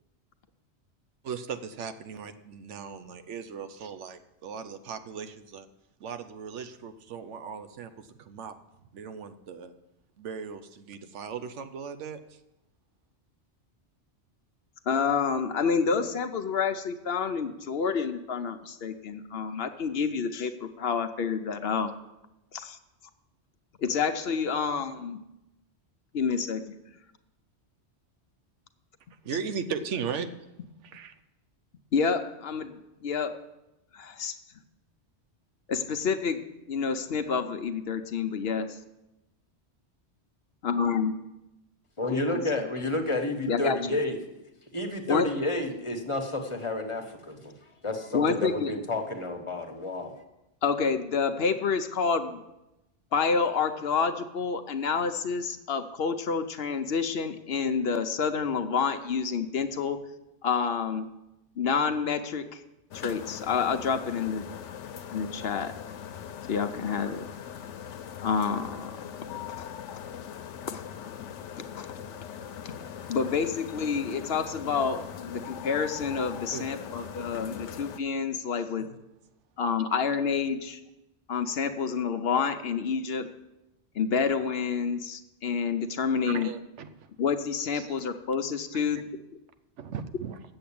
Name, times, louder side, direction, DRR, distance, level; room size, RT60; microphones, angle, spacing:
voice 1, 1.2-5.7 6.0-8.6 8.9-9.7 10.2-12.4 29.2-30.3 30.8-31.1 76.5-76.7 78.8-79.0 86.2-87.1 87.7-88.0 89.8-90.4, right 6 dB, 90° right, 10 dB, 1.1 m, -37 dB
voice 2, 14.9-21.9 22.5-22.8 23.8-25.2 26.1-26.8 31.9-33.3 33.9-34.4 35.7-38.7 40.6-41.1 42.1-42.4 43.5-43.8 45.1-45.3 48.1-48.7 50.6-52.4 53.1-60.0 60.4-61.1 61.6-62.6 62.9-64.5 65.1-65.7 66.5-67.2 68.2-69.7 70.7-70.8 71.8-71.9 73.1-78.9 79.6-80.8 81.3-83.3 83.9-86.5 87.2-89.0, left 6 dB, 60° left, 9 dB, 0.9 m, -28 dB
voice 3, 42.0-44.2 44.7-47.5 47.8-50.1, left 2 dB, 25° left, 3 dB, 1.1 m, -30 dB
sound 1, 62.9-78.0, left 9 dB, 85° left, 1.0 m, -41 dB
7.8 x 7.2 x 8.5 m, 0.93 s
omnidirectional pair, 1.2 m